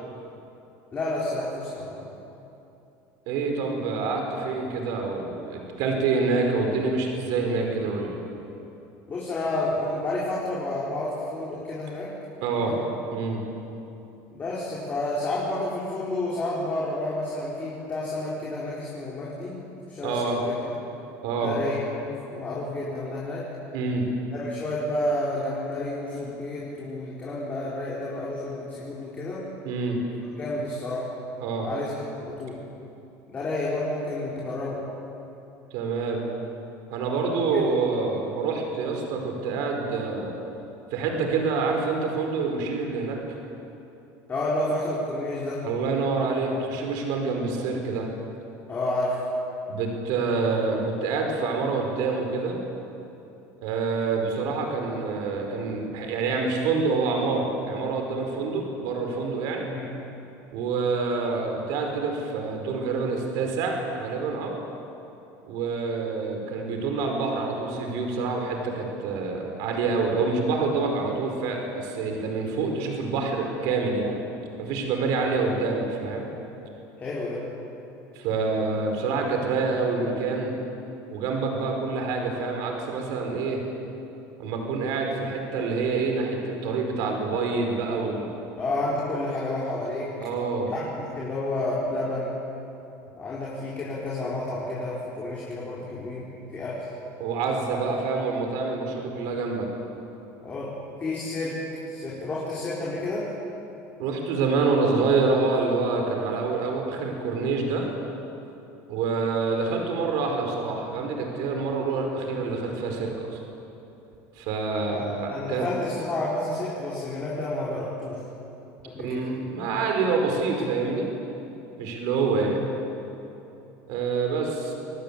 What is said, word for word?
لا لا الساعة تسعة. ايه طب قعدت فين كده واتكلت ايه هناك والدنيا مشيت ازاي هناك كده؟ بص انا بقالي فترة بقعد في فندق كده هناك. اه. امم. بس فساعات بقعد في الفندق وساعات بره بقى، مثلا في بتاع سمك كده هناك اسمه مجدي في شارع اه. اسكندرية كده. ده اه. رايق، معروف معروف جدا ده هناك. امم. نعمل شوية بقى جمبري وصبيط والكلام بقى الرايق ده بقى وشوربة سي فود وكده. امم. جامد الصراحة. وعليه اه. صحة على طول. ده رايق برضه، ممكن تجربه. تمام. انا برضو رحت يا اسطى، كنت قاعد في حته كده، عارف انت فندق المشير اللي هناك؟ اه اللي هو في آخر الكورنيش ده. الله ينور عليك، بتخش له شمال جنب السيرك ده. اه عارف. بت... كنت قاعد في عماره قدامه كده. آه، بصراحه كان كان يعني يعني مش فندق، هو عماره عماره قدام الفندق، بره الفندق يعني. مم. وكنت قاعد كده في دور غالبا التاسع غالبا، اه. وكان بيطل على البحر على طول، سي فيو بصراحه، وحته كانت آه، عاليه قوي. هو مش البحر قدامك على طول فعلا، بس انت من فوق تشوف البحر كامل يعني. مفيش مباني عاليه قدامك، فاهم؟ حلو ده. فبصراحه كانت رايقه قوي المكان. وجنبك بقى كل حاجه، فاهم؟ عكس مثلا ايه، اما تكون قاعد في الحته اللي هي ايه ناحيه الطريق بتاع الأبيض بقى وال... اه عندك كل حاجة بقى حواليك. اه. عندك اللي هو بلبن، عندك فيه كده كذا مطعم كده في الكورنيش كده برضه حلوين في أكل. وعزه بقى، فاهم؟ والمطاعم المشهوره كلها جنبك. اه في السيرك. السيرك رحت السيرك قبل كده؟ رحت زمان وانا صغير، اه، اللي هو كان على اول اول اخر الكورنيش ده. ودخلته مره واحده بصراحه، عندي كانت هي المره الاولى الاخيره اللي دخلت فيها سيرك اصلا. انا دخلت فكان الصراحه على كذا سيرك، بس اللي هناك ده ما جربتوش قبل كده. أمم، عادي، هو بسيط، فاهمني؟ مش اللي هو يعني. آه بس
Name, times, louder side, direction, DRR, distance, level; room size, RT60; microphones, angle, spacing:
voice 1, 0.9-2.1 9.1-12.1 12.6-12.8 14.3-20.6 21.4-23.5 24.3-29.5 30.4-31.1 31.6-32.6 33.3-34.9 37.5-37.7 44.3-45.7 48.7-49.3 59.7-59.9 77.0-77.5 88.6-90.1 90.7-92.3 93.2-96.9 100.4-103.3 114.9-118.2 118.8-119.2 122.3-122.6, left 2 dB, 25° left, -6 dB, 4.7 m, -30 dB
voice 2, 3.3-8.1 12.4-12.8 13.1-13.4 20.0-20.4 21.2-21.6 23.7-24.0 29.6-30.0 31.4-31.7 35.7-36.3 36.9-40.3 40.9-43.2 45.6-48.1 49.7-52.6 53.6-59.7 60.5-64.5 65.5-74.1 74.6-76.3 78.1-80.6 81.1-83.6 84.4-88.3 90.2-90.7 97.2-99.7 104.0-107.9 108.9-113.4 114.4-115.7 119.0-121.1 121.8-122.6 123.9-124.7, right 4 dB, 65° right, 2 dB, 5.0 m, -27 dB
26.0 x 19.5 x 8.8 m, 2.9 s
cardioid pair, 155°, 7 cm